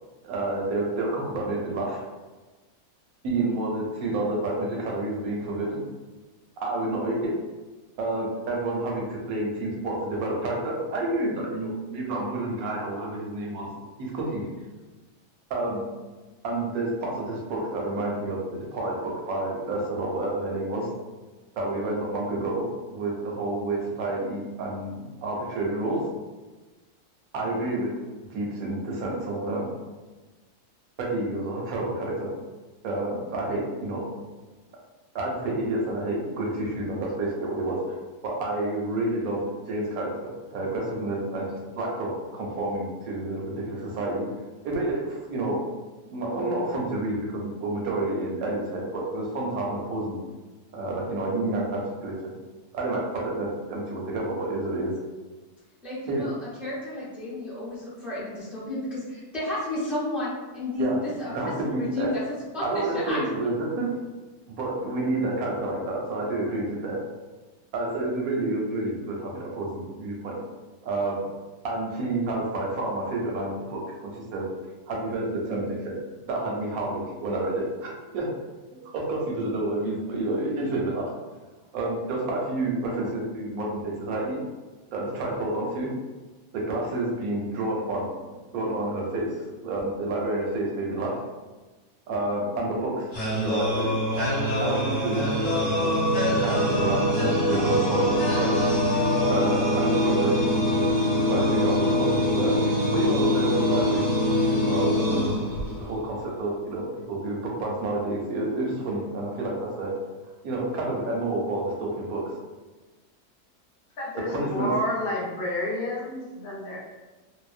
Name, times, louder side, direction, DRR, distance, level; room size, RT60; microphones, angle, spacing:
voice 1, 0.2-2.0 3.2-5.8 6.6-7.3 8.0-13.7 14.0-14.5 15.5-15.9 16.4-20.9 21.6-26.0 27.3-27.9 28.3-29.7 31.0-32.3 32.8-34.0 35.1-38.0 38.2-41.5 41.7-44.2 44.6-45.6 46.1-50.2 50.7-52.3 52.7-54.9 56.1-56.2 60.8-62.1 62.6-63.9 64.6-67.0 67.7-70.3 70.8-71.2 71.6-74.4 74.9-75.9 76.3-78.3 78.9-81.1 81.7-84.4 84.9-85.9 86.5-88.0 88.5-89.3 89.6-91.2 92.1-93.0 93.3-95.3 95.6-96.0 96.3-98.5 99.3-100.9 101.3-102.5 102.9-109.9 110.4-112.2 114.3-114.7, right 2 dB, 70° right, -2 dB, 1.1 m, -29 dB
voice 2, 55.8-62.2 62.5-63.2, left 1 dB, ahead, -10 dB, 0.4 m, -32 dB
sound 1, 93.1-106.1, left 1 dB, 30° left, 1.1 m, -24 dB
voice 3, 114.0-116.8, left 1 dB, 55° left, -4 dB, 0.6 m, -30 dB
2.7 x 2.0 x 2.4 m, 1.2 s
omnidirectional pair, 1.6 m